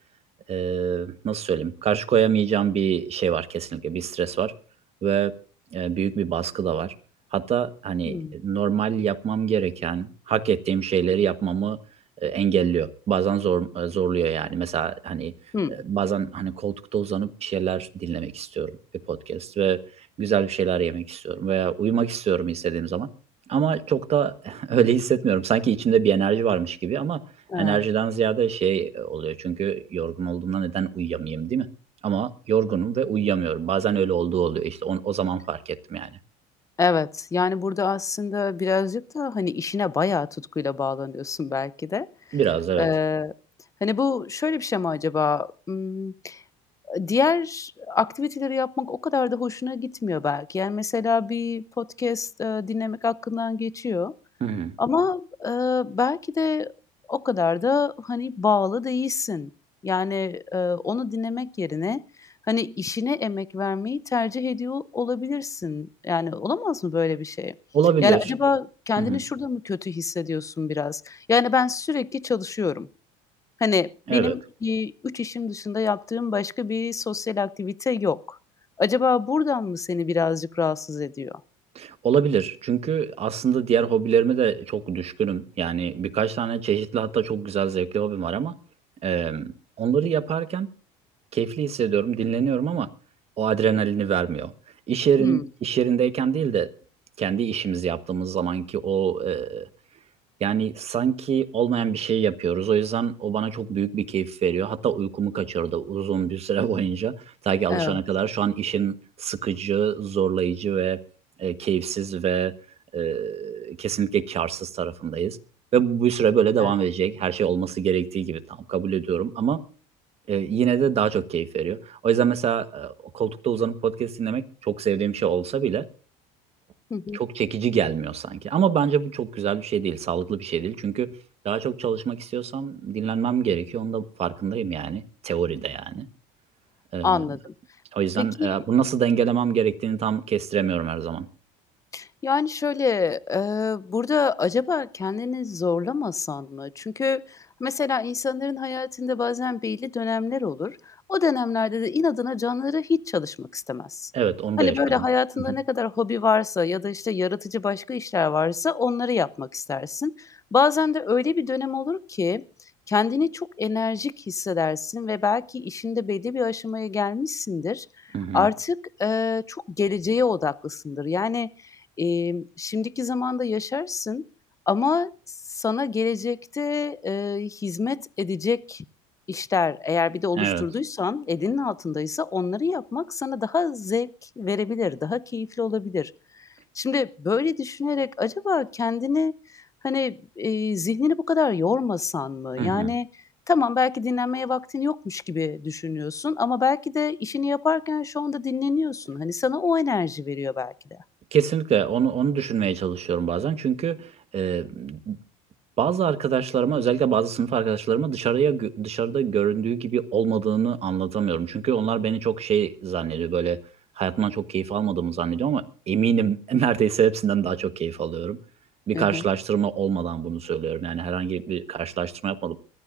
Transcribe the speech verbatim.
Eee, nasıl söyleyeyim? Karşı koyamayacağım bir şey var kesinlikle, bir stres var ve, eee, büyük bir baskı da var. Hatta, hani, Hımm. normal yapmam gereken, hak ettiğim şeyleri yapmamı, eee, engelliyor. Bazen zor eee, zorluyor yani. Mesela, hani, Hımm. eee, bazen, hani, koltukta uzanıp bir şeyler dinlemek istiyorum, bir podcast ve güzel bir şeyler yemek istiyorum veya uyumak istiyorum istediğim zaman ama çok da öyle hissetmiyorum. Sanki içimde bir enerji varmış gibi ama Evet. enerjiden ziyade şey oluyor çünkü yorgun olduğumda neden uyuyamayayım, değil mi? Ama yorgunum ve uyuyamıyorum. Bazen öyle olduğu oluyor. İşte, on o zaman fark ettim yani. Evet, yani, burada aslında birazcık da, hani, işine bayağı tutkuyla bağlanıyorsun belki de. Biraz, evet. Eee, hani, bu şöyle bir şey mi acaba? Imm, diğer aktiviteleri yapmak o kadar da hoşuna gitmiyor belki. Yani, mesela bir podcast, eee, dinlemek aklından geçiyor Hı hı. ama, eee, belki de o kadar da, hani, bağlı değilsin. Yani, eee, onu dinlemek yerine, hani, işine emek vermeyi tercih ediyor olabilirsin. Yani, olamaz mı böyle bir şey? Yani, Olabilir. acaba Hı kendini hı. şurada mı kötü hissediyorsun biraz? Yani, ben sürekli çalışıyorum. Hani, benim, Evet. iii, üç işim dışında yaptığım başka bir sosyal aktivite yok. Acaba buradan mı seni birazcık rahatsız ediyor? Olabilir. Çünkü aslında diğer hobilerime de çok düşkünüm. Yani birkaç tane çeşitli hatta çok güzel zevkli hobim var ama, emm, onları yaparken keyifli hissediyorum, dinleniyorum ama o adrenalini vermiyor. İş Hımm. yerin iş yerindeyken değil de kendi işimizi yaptığımız zamanki o, eee, yani sanki olmayan bir şey yapıyoruz. O yüzden o bana çok büyük bir keyif veriyor. Hatta uykumu kaçırdı uzun bir süre boyunca ta ki alışana Evet. kadar. Şu an işin sıkıcı, zorlayıcı ve, eee, keyifsiz ve, eee, kesinlikle kârsız tarafındayız ve bu bir süre böyle devam edecek. Her şey olması gerektiği gibi, tamam, kabul ediyorum ama, eee, yine de daha çok keyif veriyor. O yüzden mesela, eee, o koltukta uzanıp podcast dinlemek çok sevdiğim bir şey olsa bile Hı hı. çok çekici gelmiyor sanki ama bence bu çok güzel bir şey değil, sağlıklı bir şey değil. Çünkü daha çok çalışmak istiyorsam dinlenmem gerekiyor. Onun da farkındayım yani, teoride yani. Eee, Anladım. o yüzden, Peki. eee, bunu nasıl dengelemem gerektiğini tam kestiremiyorum her zaman. Yani, şöyle, eee, burada acaba kendini zorlamasan mı? Çünkü mesela insanların hayatında bazen belli dönemler olur. O dönemlerde de inadına canları hiç çalışmak istemez. Evet, onu da Hani, böyle, yaşadım. Hı hayatında hı. ne kadar hobi varsa ya da, işte, yaratıcı başka işler varsa onları yapmak istersin. Bazen de öyle bir dönem olur ki kendini çok enerjik hissedersin ve belki işinde belli bir aşamaya gelmişsindir. Hı hı. Artık, eee, çok geleceğe odaklısındır. Yani, emm, şimdiki zamanda yaşarsın ama sana gelecekte, eee, hizmet edecek işler eğer bir de Evet. oluşturduysan, elinin altındaysa onları yapmak sana daha zevk verebilir, daha keyifli olabilir. Şimdi böyle düşünerek acaba kendini, hani, eee, zihnini bu kadar yormasan mı? Hı hı. Yani, tamam, belki dinlenmeye vaktin yokmuş gibi düşünüyorsun ama belki de işini yaparken şu anda dinleniyorsun. Hani, sana o enerji veriyor belki de. Kesinlikle onu onu düşünmeye çalışıyorum bazen çünkü, eee, bazı arkadaşlarıma, özellikle bazı sınıf arkadaşlarıma dışarıya gö dışarıda göründüğü gibi olmadığını anlatamıyorum. Çünkü onlar beni çok şey zannediyor, böyle, hayatımdan çok keyif almadığımı zannediyor ama eminim neredeyse hepsinden daha çok keyif alıyorum. Bir Hı hı. karşılaştırma olmadan bunu söylüyorum. Yani herhangi bir karşılaştırma yapmadım.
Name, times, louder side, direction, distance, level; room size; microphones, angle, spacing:
voice 1, 0.5-4.5 5.0-5.4 5.7-6.9 7.3-11.8 12.2-15.3 15.7-18.7 19.1-23.1 23.5-27.2 27.5-31.7 32.0-36.2 42.3-42.9 54.4-54.8 67.7-68.2 69.0-69.2 74.1-74.3 81.7-88.6 89.0-90.7 91.3-92.9 93.4-94.5 94.9-96.7 97.2-99.7 100.4-107.1 107.4-111.0 111.4-112.5 112.9-115.4 115.7-119.6 120.3-125.9 127.1-131.1 131.4-136.1 136.9-137.2 137.9-141.3 154.1-155.0 155.5-155.6 168.1-168.5 180.3-180.6 192.6-192.9 201.3-205.2 205.8-213.6 214.0-218.4 218.9-222.6, right 8 dB, 40° right, 1.4 m, -24 dB
voice 2, 27.5-27.8 36.8-42.1 42.8-43.3 43.8-46.4 46.9-54.1 54.8-56.7 57.1-59.5 59.8-67.5 68.0-72.9 73.6-78.4 78.8-81.4 95.2-95.4 107.7-108.0 116.6-116.7 126.9-127.2 137.0-137.5 138.2-138.6 141.9-154.1 154.6-162.5 162.9-174.3 174.7-175.1 175.5-178.8 179.3-186.1 186.4-186.5 186.7-193.1 193.5-201.0 218.9-219.2, left 5 dB, 20° left, 0.6 m, -26 dB
23.0 x 15.0 x 2.6 m
cardioid pair, 120°, 17 cm